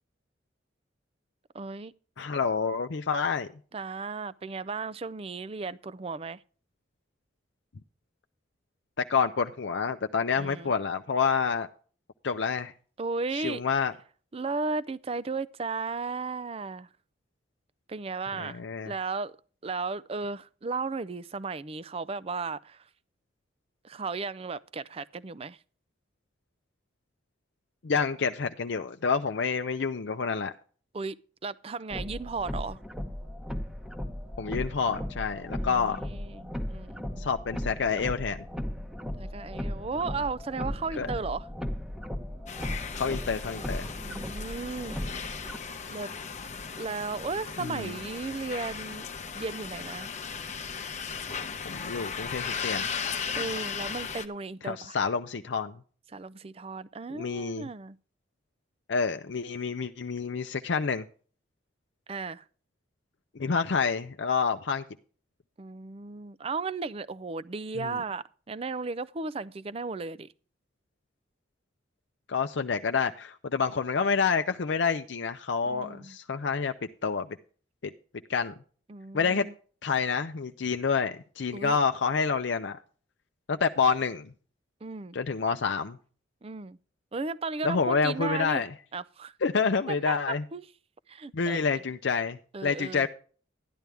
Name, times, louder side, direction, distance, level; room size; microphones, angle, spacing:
voice 1, 1.5-1.9 3.7-6.4 10.4-10.7 13.0-13.6 14.3-16.9 17.9-19.4 19.6-22.8 23.8-25.6 30.9-32.8 35.5-37.3 39.2-41.5 44.0-45.0 45.9-46.5 46.7-49.1 49.4-50.1 53.4-55.0 56.1-58.0 62.1-62.4 65.6-70.3 75.7-76.2 78.9-79.5 81.5-81.8 84.8-85.2 86.4-86.8 87.1-88.6 88.9-89.3 89.9-90.6 91.1-91.7 92.5-93.1, right 4 dB, 30° right, 0.4 m, -35 dB
voice 2, 2.2-3.5 9.0-11.7 12.2-12.7 13.3-13.9 18.4-18.9 27.8-30.5 34.4-36.0 37.2-38.4 41.0-41.1 42.9-43.9 47.6-47.9 51.6-52.9 54.6-55.7 57.1-57.7 58.9-61.0 63.4-64.8 67.8-68.0 72.3-76.7 77.0-77.3 78.3-78.5 79.1-79.5 79.8-82.8 83.5-84.3 85.1-86.0 87.6-88.7 89.4-90.4 91.3-93.1, left 5 dB, 65° left, 0.5 m, -28 dB
sound 1, 31.9-45.6, equal, 5° right, 0.9 m, -36 dB
sound 2, 42.5-54.2, left 6 dB, 40° left, 0.9 m, -36 dB
12.5 x 10.5 x 3.4 m
head